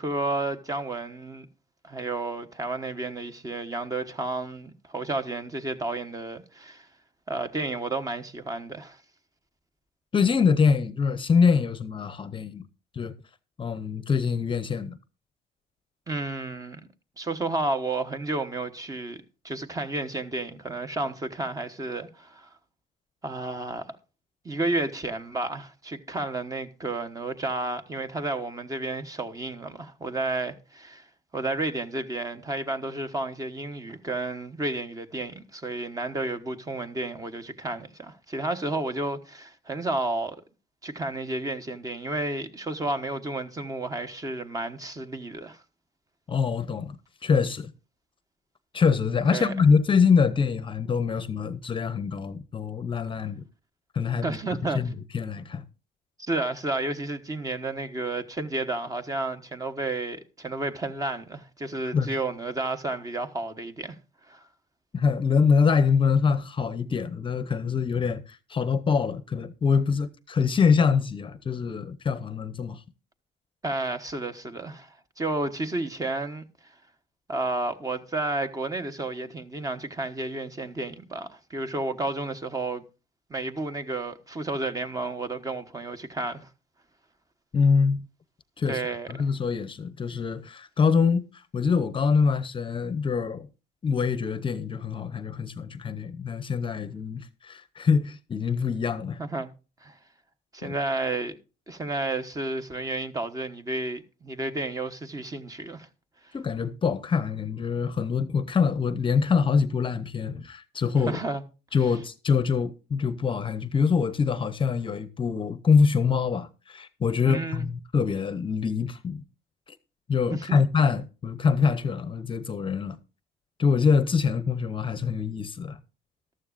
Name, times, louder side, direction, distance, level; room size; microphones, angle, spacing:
voice 1, 0.0-1.5 1.8-6.9 7.3-9.0 16.1-16.8 17.2-22.5 23.2-24.0 24.4-31.1 31.3-40.4 40.8-45.6 49.3-49.5 54.2-54.8 56.2-63.9 64.3-64.5 73.6-76.4 77.3-82.8 83.3-86.5 88.7-89.1 99.2-99.5 99.8-100.0 100.5-101.4 101.7-105.9 111.0-111.4 111.8-111.9 117.3-117.7 120.3-120.7, right 2 dB, 20° right, 1.2 m, -31 dB
voice 2, 10.1-12.6 13.0-13.1 13.6-15.0 46.3-47.7 48.7-53.4 53.9-54.4 54.7-54.9 55.1-55.6 61.9-62.1 64.9-72.8 87.5-88.0 88.6-88.8 89.1-91.2 91.5-93.5 93.8-99.2 100.6-100.7 106.3-111.2 111.7-119.2 120.1-123.0 123.6-125.8, left 5 dB, 30° left, 0.8 m, -24 dB
14.5 x 12.5 x 2.5 m
cardioid pair, 110°, 17 cm